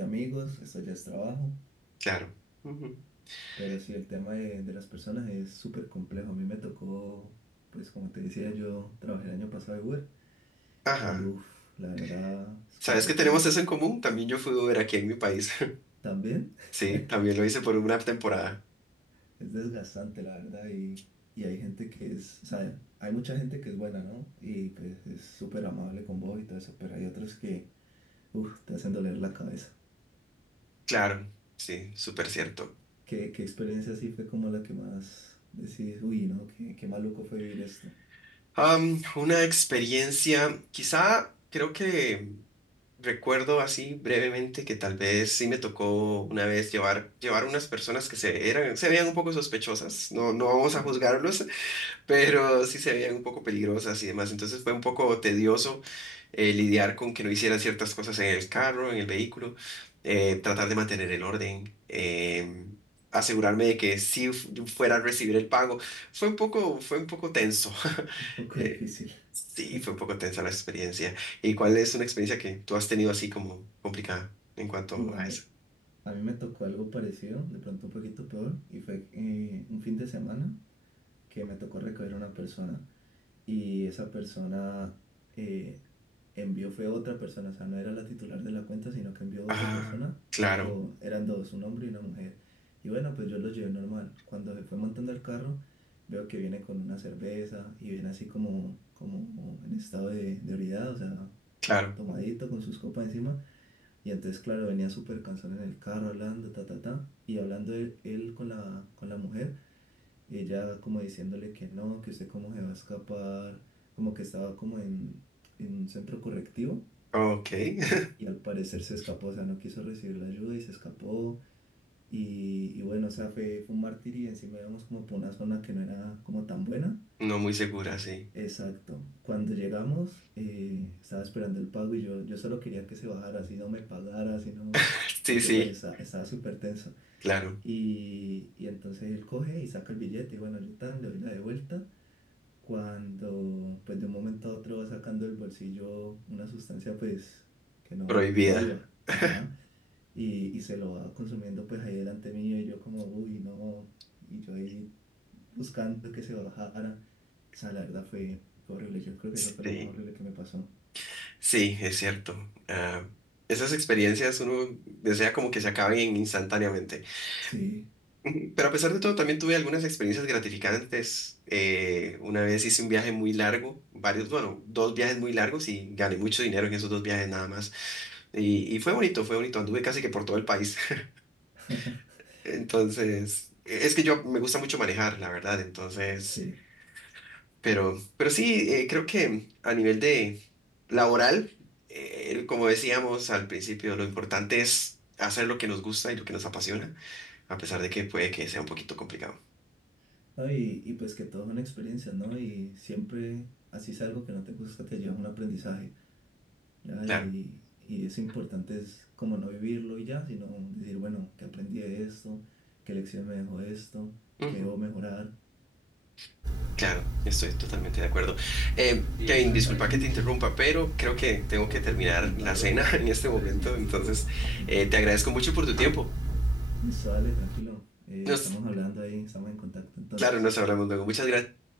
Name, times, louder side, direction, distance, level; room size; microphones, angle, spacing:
voice 1, 0.0-1.6 3.6-7.3 7.7-10.1 11.0-13.4 16.0-17.1 19.4-21.0 21.4-27.6 27.9-28.0 28.3-29.7 33.1-37.9 50.7-50.9 68.4-69.2 69.5-69.9 74.9-75.4 76.0-80.6 81.3-82.9 83.5-84.9 85.4-85.8 86.3-90.2 90.6-92.6 92.8-95.6 96.1-101.3 102.0-109.6 110.3-113.6 114.0-115.2 115.6-116.8 118.2-121.4 122.1-127.0 128.3-134.8 135.3-137.3 137.6-141.9 142.6-147.4 147.9-148.8 149.1-149.5 150.1-153.9 154.2-154.9 155.5-157.0 157.5-158.4 158.7-160.7 167.4-167.9 181.5-182.6 186.2-186.6 200.4-205.9 206.8-212.4 212.9-214.1 214.5-215.3 224.4-224.7 226.8-230.3, right 1 dB, 45° right, 1.3 m, -36 dB
voice 2, 2.6-3.0 3.3-3.6 10.8-11.2 12.8-15.7 16.7-18.6 30.9-31.2 31.6-32.7 38.5-41.2 41.5-42.3 43.0-62.7 63.1-68.7 69.6-69.9 70.2-74.2 74.6-75.3 89.5-89.9 90.3-90.7 101.6-102.2 117.1-118.1 127.2-128.2 134.7-135.7 137.2-137.5 148.1-148.7 149.1-149.4 159.4-159.9 160.9-162.4 162.7-163.1 163.5-167.5 168.2-181.1 181.7-181.9 182.4-186.4 187.0-190.3 190.9-191.4 191.9-194.9 195.2-199.4 207.1-207.2 214.4-214.5 216.2-216.3 216.8-226.0 228.3-228.5 230.2-231.4, right 1 dB, ahead, 2.6 m, -28 dB
sound 1, 216.4-227.6, right 1 dB, 20° right, 1.1 m, -30 dB
9.6 x 3.5 x 5.0 m
head